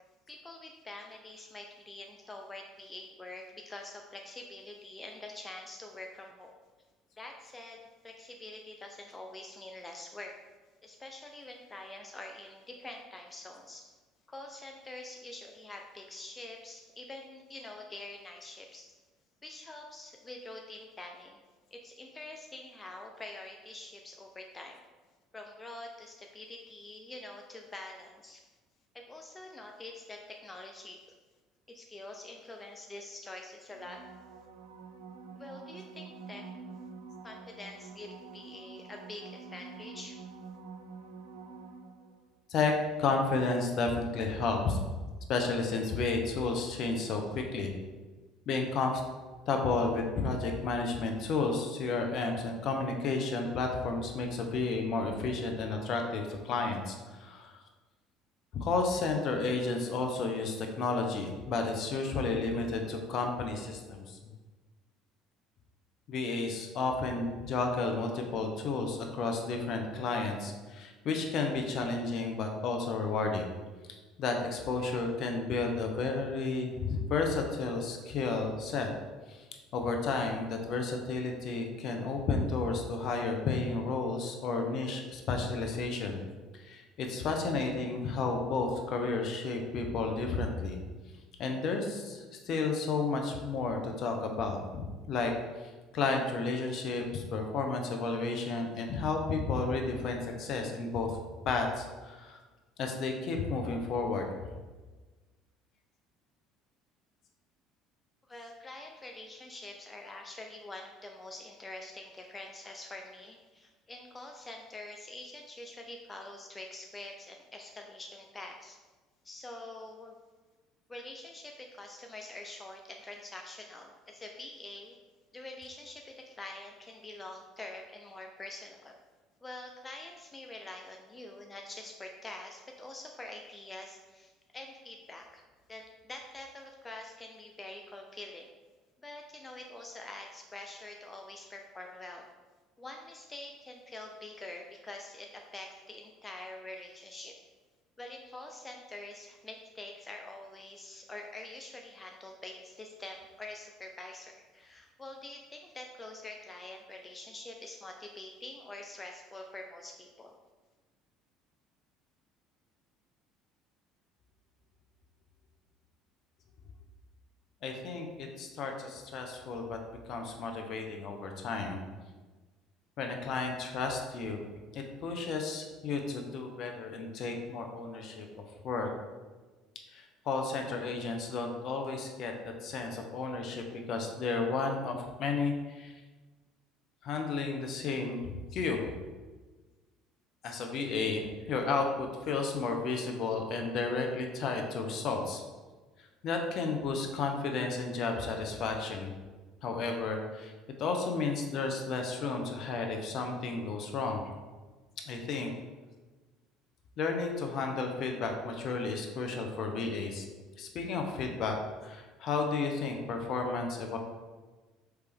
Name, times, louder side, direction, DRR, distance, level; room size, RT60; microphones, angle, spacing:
voice 1, 0.3-6.5 7.2-7.8 8.0-10.3 10.8-13.8 14.3-18.9 19.4-21.4 21.7-24.8 25.3-28.4 29.1-31.0 31.7-34.0 35.3-36.4 37.2-38.1 38.3-40.2 108.3-118.8 119.2-120.1 120.9-125.0 125.3-128.9 129.4-135.4 135.7-138.5 139.0-142.3 142.8-147.3 148.0-160.3, left 2 dB, 20° left, 2 dB, 0.5 m, -46 dB
sound 1, 33.7-42.3 47.7-47.8, right 4 dB, 85° right, 0.4 m, -48 dB
voice 2, 43.0-44.8 45.3-47.7 48.5-49.0 49.5-57.6 58.5-64.3 66.1-73.5 74.2-78.9 79.3-79.4 79.7-86.2 86.5-90.8 91.4-95.3 95.6-101.2 101.4-102.4 102.8-104.5 167.6-169.8 170.1-171.8 173.0-174.4 174.7-178.3 178.6-178.9 179.9-185.9 187.0-188.8 190.4-195.4 196.0-199.1 199.6-200.5 200.8-204.2 205.1-205.5 207.0-210.2 210.6-211.6 211.8-214.0, left 4 dB, 60° left, 3 dB, 0.8 m, -32 dB
4.6 x 3.3 x 3.4 m, 1.3 s
hypercardioid pair, 70°, 0 cm